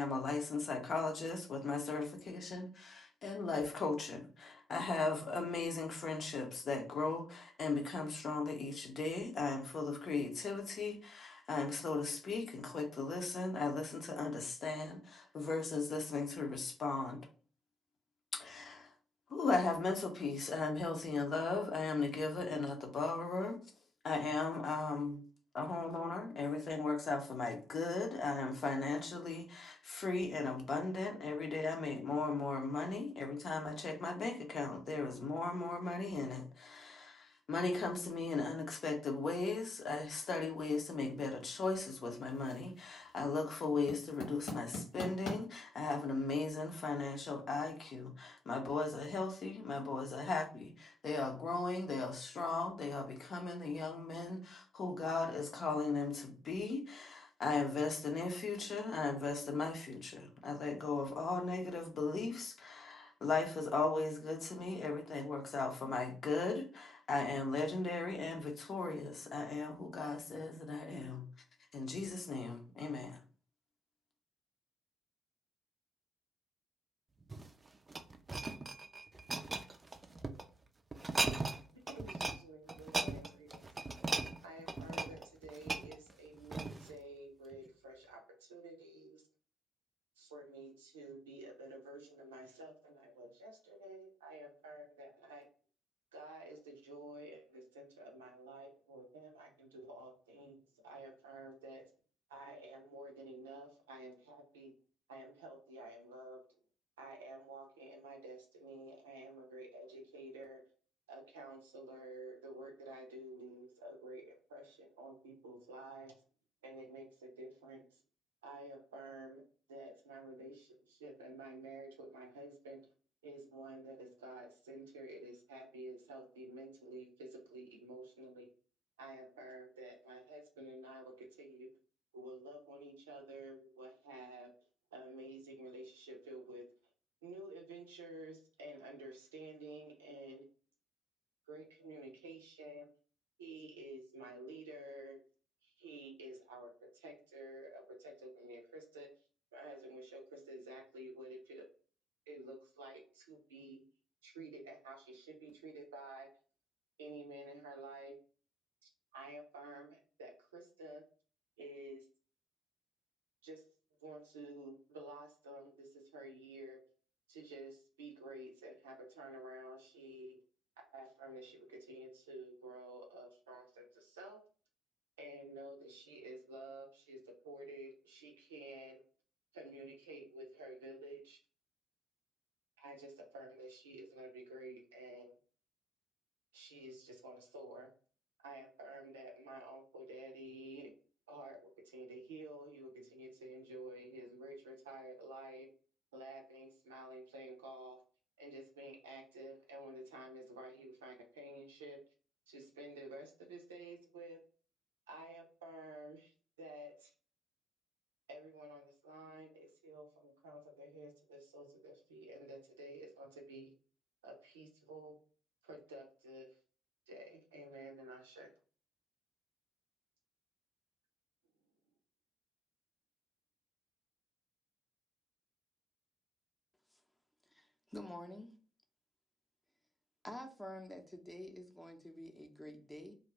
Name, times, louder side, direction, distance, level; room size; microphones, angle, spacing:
voice 1, 0.0-17.2 18.3-18.9 19.3-23.6 24.0-25.2 25.5-71.3 71.7-73.2, left 3 dB, 50° left, 0.7 m, -37 dB
sound 1, 39.6-45.4, left 2 dB, 70° left, 1.2 m, -48 dB
sound 2, 77.2-80.4 80.9-81.6 81.9-82.4 82.7-87.0 87.5-87.7, right 3 dB, 30° right, 0.4 m, -38 dB
voice 2, 81.9-83.6 84.4-89.2 90.2-95.5 96.1-101.9 102.3-104.7 105.1-106.4 107.0-110.7 111.1-116.2 116.6-118.0 118.4-122.9 123.2-128.5 129.0-131.7 132.1-134.6 134.9-136.7 137.2-140.5 141.5-142.9 143.4-145.2 145.6-149.1 149.5-151.7 152.3-153.8 154.2-156.3 157.0-158.2 159.1-161.0 161.6-162.1 163.4-163.7 164.0-166.8 167.3-170.4 170.8-174.4 175.2-179.0 179.5-181.4 182.8-185.4 186.5-187.9 188.4-190.9 191.3-195.7 196.1-198.0 198.4-202.0 202.5-204.4 205.1-207.1 208.3-213.7 214.2-215.2 215.6-216.6 217.1-218.5, right 1 dB, 85° right, 0.5 m, -51 dB
voice 3, 227.5-228.5 230.2-233.2, left 1 dB, 5° left, 0.7 m, -49 dB
2.5 x 2.2 x 3.0 m
hypercardioid pair, 45°, 0 cm